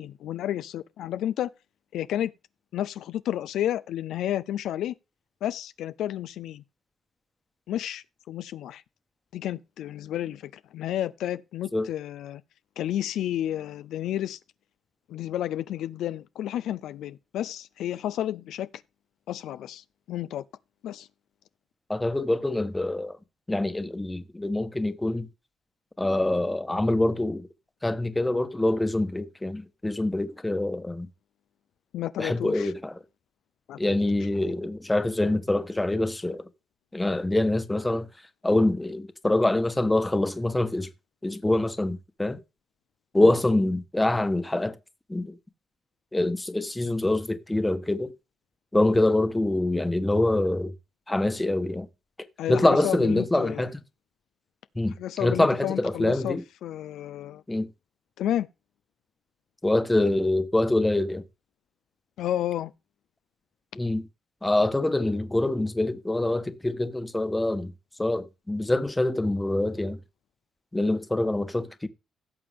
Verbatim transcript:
وناريوس. عارف انت، هي كانت نفس الخطوط الرئيسيه اللي النهايه هتمشي عليه، بس كانت تقعد لموسمين مش في موسم واحد. دي كانت بالنسبه لي الفكره، النهايه بتاعت موت آه كاليسي آه دانيرس بالنسبه لي عجبتني جدا، كل حاجه كانت عجباني، بس هي حصلت بشكل اسرع بس من متوقع. بس اعتقد برضو ان ال- يعني ال- ال- اللي ممكن يكون آه عمل برضو خدني كده برضو اللي هو بريزون بريك. يعني بريزون بريك آه ما بحبه قوي تابعتوش الحقيقة. ما يعني تابعتوش مش عارف ازاي ما اتفرجتش عليه، بس آه، ليا ناس مثلا اول بيتفرجوا عليه مثلا لو خلصوه مثلا في اسبوع اسبوع مثلا، فاهم؟ هو اصلا يعني الحلقات السيزونز قصدي كتيرة وكده، رغم كده برضو يعني اللي هو حماسي قوي يعني. هي نطلع حاجه بس صعب من ان نطلع من انت حتة مم. حاجه صعب ان نطلع انت من فعلا حتة الافلام تخلصها دي في آه، مم. تمام. في وقت في وقت قليل يعني. اه اه مم. اعتقد ان الكوره بالنسبه لي واخده وقت كتير جدا، سواء بقى سواء بالذات مشاهده المباريات يعني، لان بتفرج على ماتشات كتير.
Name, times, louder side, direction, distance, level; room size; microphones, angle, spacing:
voice 1, 0.0-1.5 1.9-2.3 2.7-4.9 5.4-6.6 7.7-8.8 9.3-12.4 12.8-14.4 15.1-18.7 19.3-20.4 20.8-21.1 31.9-32.7 33.7-33.8 34.4-34.5 43.1-43.3 52.4-53.6 55.0-57.4 58.2-58.5 62.2-62.7, left 12 dB, 80° left, 0.5 m, -31 dB
voice 2, 21.9-23.2 23.5-25.3 26.0-27.5 27.8-31.1 32.2-33.0 33.8-36.4 36.9-38.1 38.4-40.9 41.2-42.4 43.1-44.8 45.1-45.4 46.1-48.1 48.7-50.7 51.1-51.9 52.5-53.7 54.8-54.9 55.2-56.4 57.5-57.7 59.6-61.2 63.7-64.0 64.4-67.7 68.0-70.0 70.7-71.9, left 2 dB, 10° left, 1.2 m, -25 dB
16.5 x 6.8 x 3.6 m
cardioid pair, 90°, 0 cm